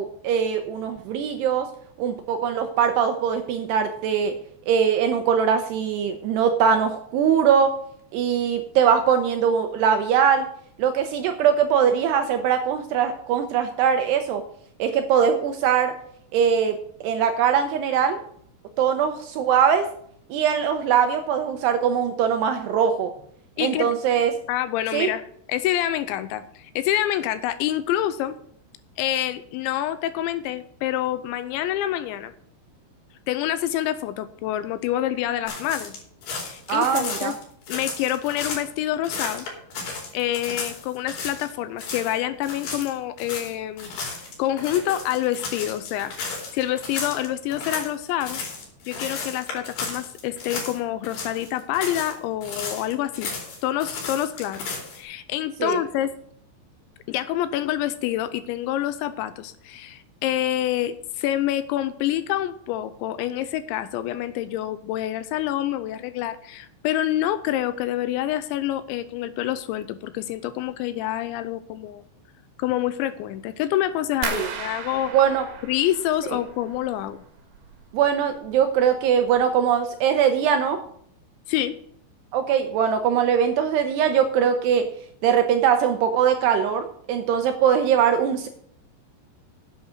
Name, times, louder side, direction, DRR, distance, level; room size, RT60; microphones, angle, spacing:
voice 1, 0.0-1.7 2.0-4.3 4.7-7.7 8.1-10.5 10.8-14.4 14.8-15.9 16.3-16.8 17.0-18.2 18.8-19.9 20.3-23.1 23.6-24.3 24.9-25.1 36.7-37.3 55.6-55.8 74.3-74.5 75.1-75.5 77.9-80.8 82.3-84.9 85.2-88.5, right 8 dB, 80° right, 6 dB, 2.5 m, -21 dB
voice 2, 23.6-23.9 24.5-25.2 25.5-28.4 29.0-32.3 33.3-35.9 36.3-37.4 37.7-39.5 40.1-43.9 44.4-46.1 46.5-48.4 48.9-53.3 53.6-54.7 54.9-56.1 57.1-72.0 72.6-75.1 75.7-77.2 81.5-81.8, left 12 dB, 80° left, 12 dB, 2.8 m, -27 dB
sound 1, 35.5-38.7 39.0-41.5 41.8-42.1 42.4-50.8 51.0-52.1 52.4-55.0, left 4 dB, 60° left, 4.8 m, -34 dB
sound 2, 74.2-77.1 77.4-78.1 78.4-78.9 79.3-79.4, right 6 dB, 60° right, 2.9 m, -35 dB
9.7 x 8.3 x 6.5 m, 0.66 s
omnidirectional pair, 5.5 m